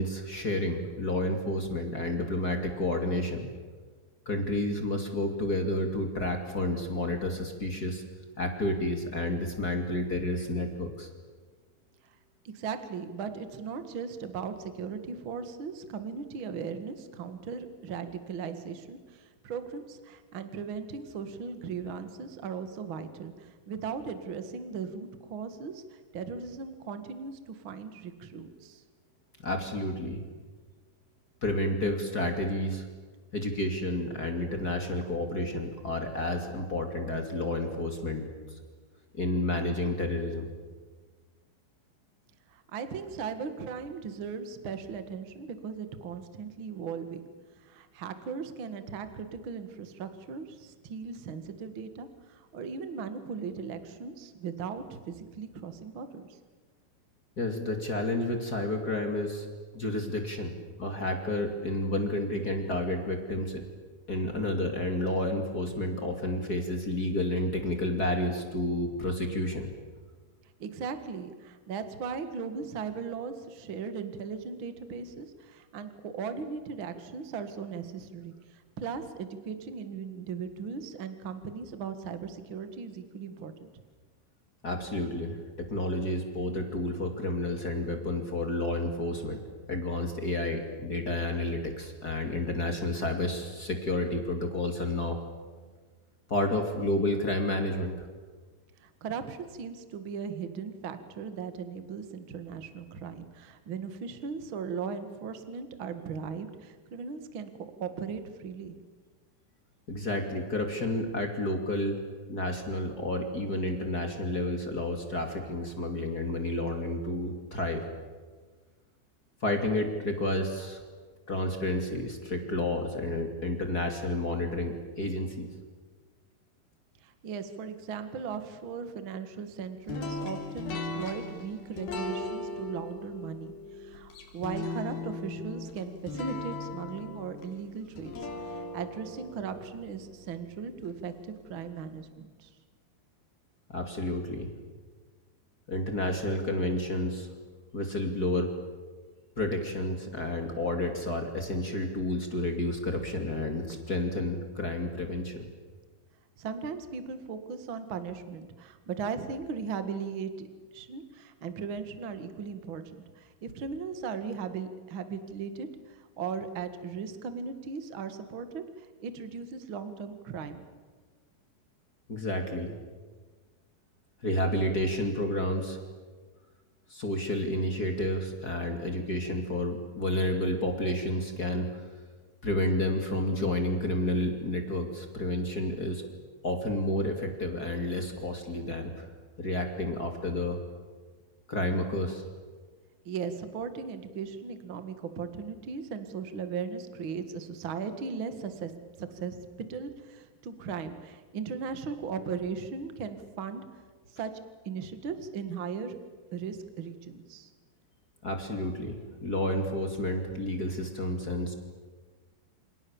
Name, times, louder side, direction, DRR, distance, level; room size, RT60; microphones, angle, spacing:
voice 1, 0.0-3.5 4.3-8.0 8.4-11.1 29.4-30.2 31.4-32.9 33.3-38.3 39.1-40.5 57.4-59.5 59.7-63.6 64.1-69.7 84.6-89.4 89.7-95.2 96.3-98.1 109.9-112.0 112.3-117.8 119.4-120.8 121.3-125.5 143.7-144.5 145.7-147.3 147.7-148.5 149.4-155.5 172.1-172.8 174.2-175.8 176.9-181.8 182.4-186.1 186.4-189.1 189.4-190.6 191.5-192.2 208.2-211.5, left 1 dB, 30° left, 4 dB, 2.0 m, -30 dB
voice 2, 12.4-28.8 42.5-47.2 47.6-56.3 70.6-78.3 78.8-83.7 98.8-108.7 127.0-138.1 138.4-142.5 156.4-160.5 160.7-170.6 193.0-198.7 199.0-199.4 199.7-203.7 204.1-204.3 204.6-206.0 206.3-207.5, right 6 dB, 70° right, 9 dB, 1.1 m, -38 dB
sound 1, 129.9-140.9, left 3 dB, 55° left, 4.9 m, -38 dB
28.0 x 28.0 x 7.2 m, 1.4 s
omnidirectional pair, 5.6 m